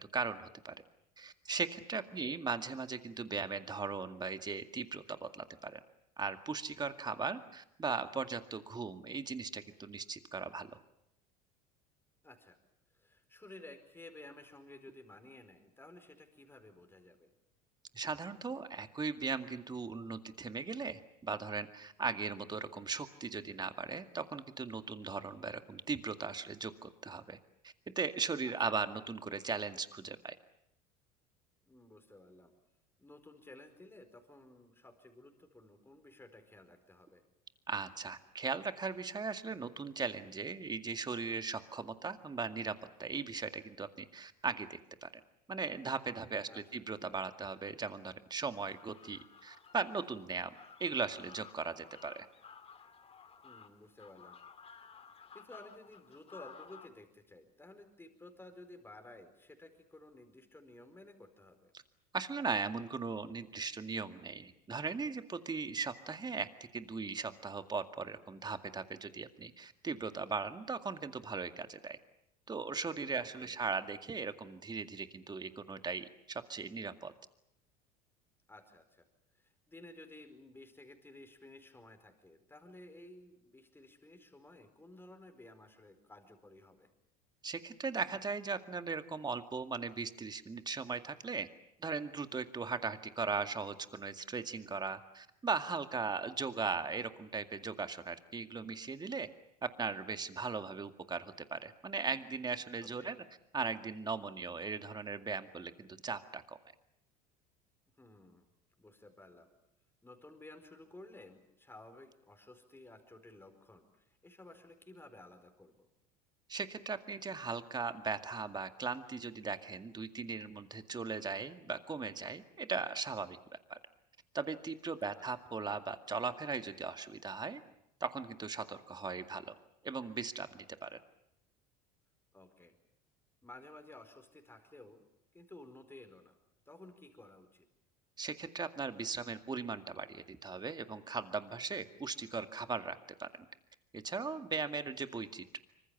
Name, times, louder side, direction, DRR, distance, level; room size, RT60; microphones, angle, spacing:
voice 1, 0.1-0.7 1.2-5.8 6.2-10.7 17.9-27.4 27.6-30.4 37.7-45.1 45.5-50.5 50.8-52.3 62.1-72.0 72.5-77.1 87.4-91.5 91.8-99.3 99.8-103.2 103.5-106.6 116.5-123.4 123.7-123.8 124.3-127.6 128.0-129.5 129.8-131.0 138.2-143.3 143.9-145.6, right 4 dB, 20° right, 8 dB, 2.1 m, -38 dB
voice 2, 12.2-12.6 12.9-17.3 28.4-28.8 31.7-32.5 33.0-37.2 46.5-46.8 53.4-54.4 54.6-54.8 55.3-61.7 73.1-73.6 78.5-79.1 79.3-86.9 102.8-103.1 108.0-108.5 108.8-109.5 110.0-115.7 125.1-125.2 132.3-132.8 133.4-135.0 135.3-136.3 136.7-137.7, left 2 dB, 10° left, 6 dB, 4.6 m, -55 dB
sound 1, 48.6-56.9, left 6 dB, 30° left, 2.6 m, -56 dB
26.0 x 25.0 x 7.2 m, 0.81 s
hypercardioid pair, 75°, 20 cm